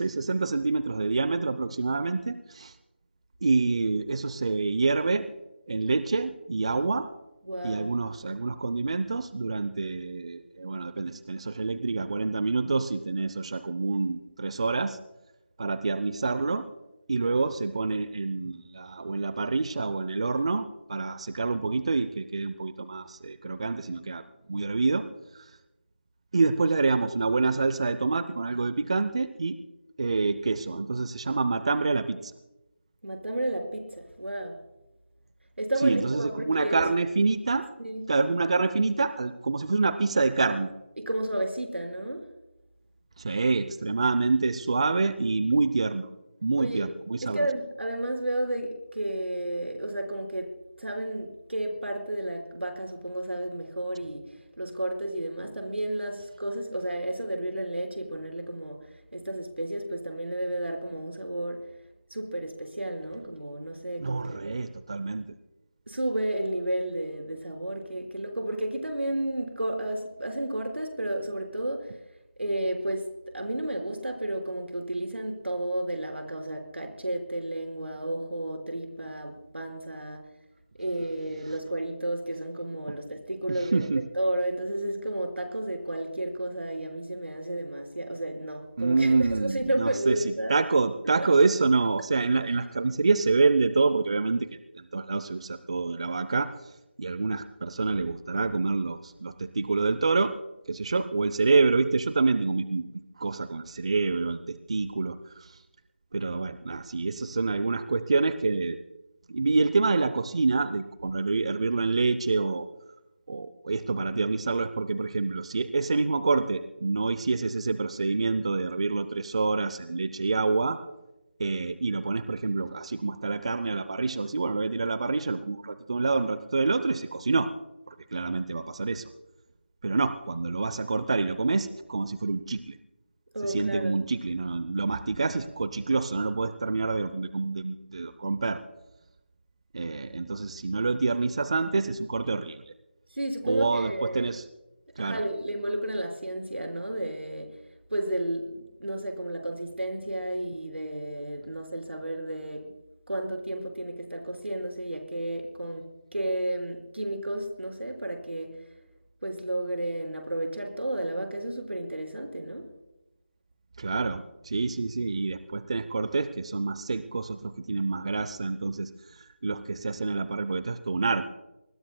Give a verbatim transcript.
¿sí? sesenta centímetros de diámetro aproximadamente. Y eso se hierve en leche y agua wow. y algunos, algunos condimentos durante, bueno, depende si tenés olla eléctrica cuarenta minutos, si tenés olla común tres horas para tiernizarlo. Y luego se pone en la, o en la parrilla o en el horno para secarlo un poquito y que quede un poquito más eh, crocante, si no queda muy hervido. Y después le agregamos una buena salsa de tomate con algo de picante y eh, queso. Entonces se llama matambre a la pizza. Matambre a la pizza, wow. Está sí, entonces es como una carne finita, sí. claro, una carne finita, como si fuese una pizza de carne. Y como suavecita, ¿no? Sí, extremadamente suave y muy tierno. Muy Oye, tierno, muy sabroso. Es que además veo de que, o sea, como que saben qué parte de la vaca supongo saben mejor y los cortes y demás. También las cosas, o sea, eso de hervirlo en leche y ponerle como estas especias, pues también le debe dar como un sabor súper especial, ¿no? Como, no sé. No, re, totalmente. Sube el nivel de, de sabor, qué, qué loco. Porque aquí también co- hacen cortes, pero sobre todo... Eh, pues a mí no me gusta, pero como que utilizan todo de la vaca, o sea, cachete, lengua, ojo, tripa, panza, eh, los cueritos que son como los testículos del toro, entonces es como tacos de cualquier cosa y a mí se me hace demasiado, o sea, no, como que mm, eso sí no, no me sé gusta. Si taco, taco de eso no, o sea, en, la, en las carnicerías se vende todo porque obviamente que en todos lados se usa todo de la vaca y a algunas personas les gustará comer los, los testículos del toro, qué sé yo, o el cerebro, ¿viste? Yo también tengo mis cosas con el cerebro, el testículo, pero bueno, nada, sí, esas son algunas cuestiones que... Y el tema de la cocina, de con hervirlo en leche o, o esto para tiernizarlo, es porque, por ejemplo, si ese mismo corte no hicieses ese procedimiento de hervirlo tres horas en leche y agua, eh, y lo pones, por ejemplo, así como está la carne a la parrilla, o decís, bueno, lo voy a tirar a la parrilla, lo pongo un ratito de un lado, un ratito del otro, y se cocinó, porque claramente va a pasar eso. Pero no, cuando lo vas a cortar y lo comes, es como si fuera un chicle. Se oh, siente claro. como un chicle, ¿no? Lo masticás y es cochicloso, no lo podés terminar de, de, de, de romper. Eh, entonces, si no lo tiernizas antes, es un corte horrible. Sí, supongo o que después tenés... Claro. Ajá, le involucran la ciencia, ¿no? De, pues del, no sé, como la consistencia y de, no sé, el saber de cuánto tiempo tiene que estar cociéndose y a qué, con qué químicos, no sé, para que... pues logren aprovechar todo de la vaca. Eso es súper interesante, ¿no? Claro, sí, sí, sí. Y después tenés cortes que son más secos, otros que tienen más grasa. Entonces, los que se hacen a la parrilla, porque todo es todo un arte.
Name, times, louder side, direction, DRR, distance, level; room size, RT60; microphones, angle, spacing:
voice 1, 0.0-2.8 3.4-5.3 5.7-7.1 7.6-15.0 15.6-16.7 17.1-24.2 24.5-25.1 25.3-25.6 26.3-29.6 30.0-32.3 35.8-37.7 38.1-40.7 43.2-46.1 46.4-47.5 64.0-65.3 82.9-83.0 83.5-84.0 88.8-96.7 97.0-100.3 100.7-102.9 103.2-105.6 106.1-108.8 109.3-112.7 113.3-120.8 121.4-127.5 127.9-129.1 129.8-132.8 133.4-138.6 139.7-142.6 143.4-144.4 145.0-145.2 163.8-171.3, right 3 dB, 30° right, 13 dB, 0.5 m, -27 dB
voice 2, 7.5-7.9 33.0-34.6 35.6-36.8 37.8-38.0 41.0-42.3 46.6-46.9 47.2-50.5 50.8-58.8 59.1-61.6 62.1-64.6 65.9-71.9 72.4-73.1 73.3-80.2 80.8-83.9 84.1-90.5 91.2-91.3 133.3-133.9 143.1-144.3 145.0-147.5 147.9-152.7 153.1-155.9 156.1-158.6 159.2-162.7, right 1 dB, 85° right, 4 dB, 5.0 m, -32 dB
25.0 x 20.5 x 2.2 m, 0.95 s
figure-of-eight pair, 170°, 6 cm